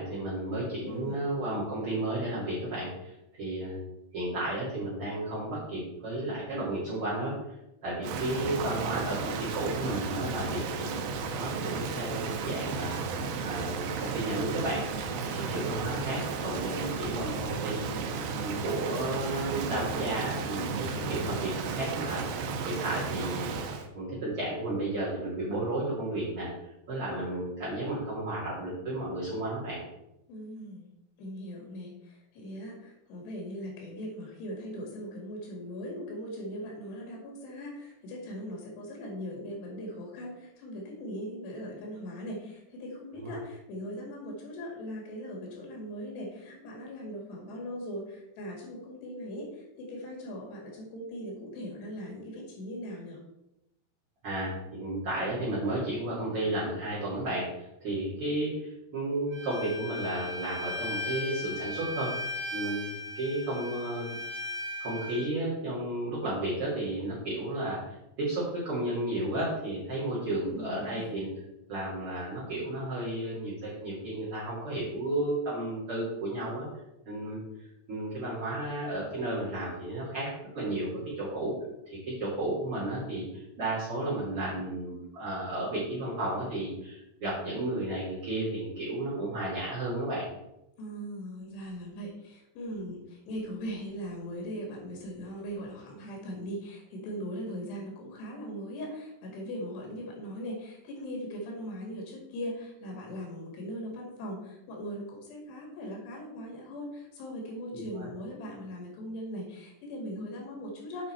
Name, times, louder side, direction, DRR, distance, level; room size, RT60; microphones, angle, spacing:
voice 1, 0.0-3.8 4.1-7.3 7.8-12.2 12.4-13.0 13.4-14.8 15.3-18.0 18.4-22.2 22.6-23.4 23.9-26.5 26.9-29.8 43.2-43.4 54.2-62.1 62.5-64.2 64.8-71.3 71.7-76.7 77.0-77.4 77.9-80.3 80.5-81.5 81.9-90.3 107.7-108.1, right 1 dB, 40° right, -10 dB, 2.9 m, -33 dB
voice 2, 0.8-1.3 30.3-30.9 31.2-53.2 70.2-71.2 90.8-111.1, equal, 75° left, -1 dB, 4.1 m, -40 dB
Rain, 8.0-23.9, right 5 dB, 80° right, 2.4 m, -34 dB
Bowed string instrument, 59.3-65.3, left 2 dB, 15° right, 2.6 m, -37 dB
8.4 x 5.3 x 4.4 m, 0.88 s
omnidirectional pair, 4.9 m